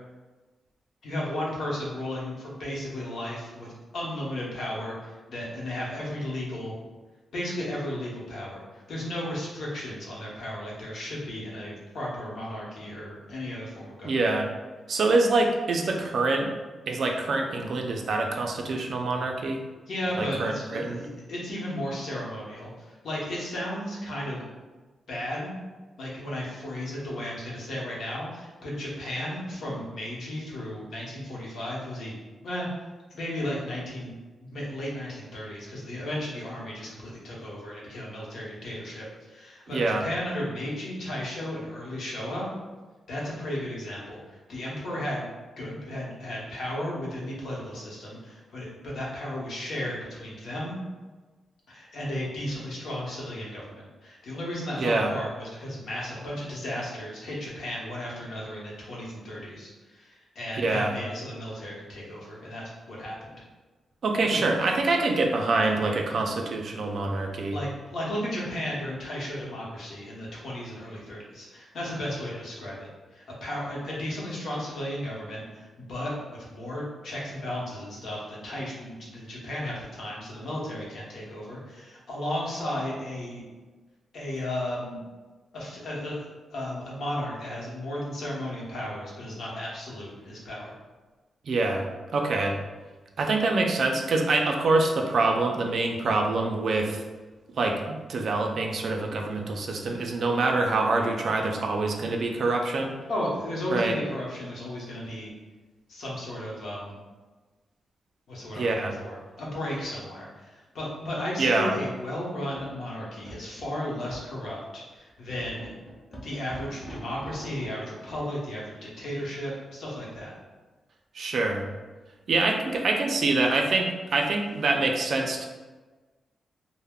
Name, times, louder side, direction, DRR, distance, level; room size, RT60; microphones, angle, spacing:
voice 1, 1.0-3.7 3.9-6.7 7.3-14.1 19.9-24.4 25.1-25.5 26.0-32.1 32.4-32.9 33.1-34.1 34.5-42.5 43.1-45.3 45.6-50.8 51.7-63.3 64.3-64.4 67.5-83.4 84.1-85.0 85.5-90.7 103.1-105.3 105.9-106.9 108.3-108.7 109.0-115.7 116.1-120.3, left 1 dB, 70° left, -5 dB, 0.8 m, -34 dB
voice 2, 14.0-14.5 14.9-16.5 16.9-19.6 20.2-21.0 39.7-40.0 54.8-55.1 60.6-60.9 64.0-67.6 91.5-91.9 92.1-92.6 93.2-97.0 97.6-103.0 103.7-104.0 108.6-108.9 111.4-111.7 121.1-121.6 122.3-125.5, right 3 dB, 60° right, 2 dB, 0.3 m, -25 dB
sound 1, 112.5-112.8 113.1-113.7 114.1-114.2 114.4-114.5 115.3-117.7 118.1-118.3, equal, 20° left, 0.6 m, -42 dB
2.2 x 2.0 x 3.4 m, 1.3 s
wide cardioid pair, 120°, 0 cm